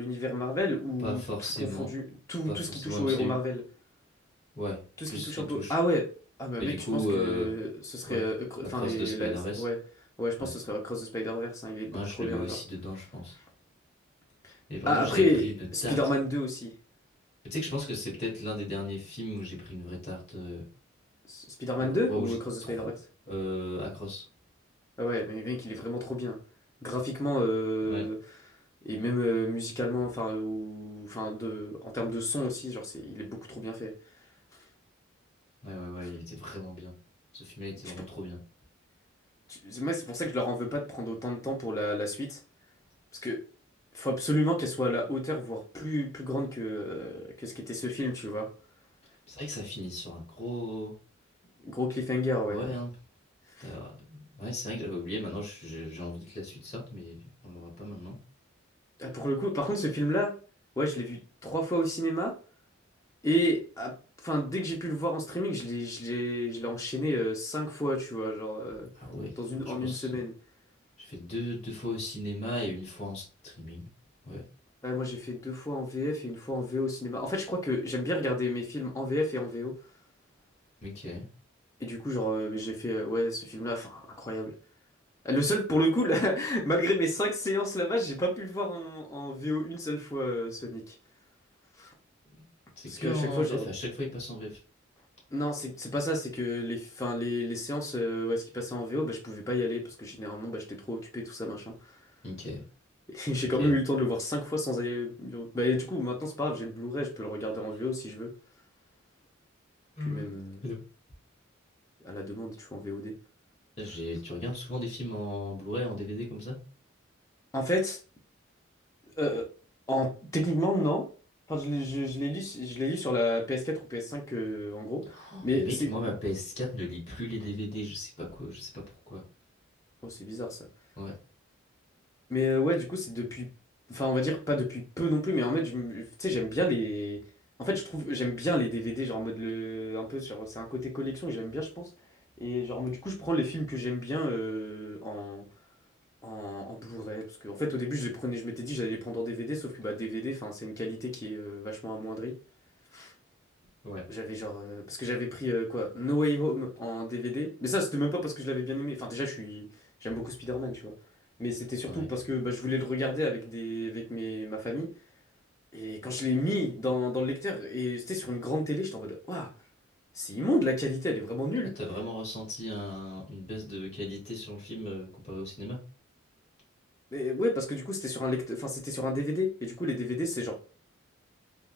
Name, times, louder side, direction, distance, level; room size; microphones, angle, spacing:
voice 1, 0.0-2.0 2.3-3.6 5.0-6.0 6.4-9.8 10.2-12.6 14.4-14.5 14.9-16.7 21.3-22.9 25.0-26.4 26.8-28.2 28.8-33.9 39.5-42.4 43.2-43.4 43.9-48.5 51.6-52.6 53.6-53.7 59.0-60.3 60.8-62.3 63.2-63.9 64.2-68.9 69.4-70.3 74.8-79.8 81.8-84.5 85.2-90.9 91.8-91.9 92.9-93.7 95.3-101.8 103.1-108.3 110.1-110.6 112.0-113.1 117.5-118.0 119.2-119.5 119.9-121.1 121.5-125.9 130.0-130.6 132.3-133.5 133.9-137.2 137.6-141.9 142.4-145.5 146.2-152.4 152.9-153.1 154.1-159.7 160.0-160.9 161.4-164.9 165.7-169.5 170.1-171.7 177.1-180.5, left 1 dB, 15° left, 0.6 m, -31 dB
voice 2, 1.0-1.9 2.5-3.3 4.5-4.8 5.1-5.7 6.6-7.5 8.0-8.2 8.6-9.6 10.4-10.5 11.9-13.3 14.7-16.0 17.4-20.6 21.8-22.4 22.6-22.9 23.3-24.2 27.9-28.0 35.6-36.9 37.3-38.4 49.3-50.9 52.5-52.9 53.6-58.2 68.9-70.2 71.0-73.9 74.2-74.4 80.8-81.3 92.4-92.5 92.8-94.6 102.2-102.6 103.4-103.7 110.0-110.3 110.6-110.8 113.8-116.6 125.1-129.2 131.0-131.2 153.8-154.1 161.8-162.1 171.8-175.8, left 1 dB, 35° left, 1.2 m, -36 dB
3.5 x 2.2 x 2.3 m
head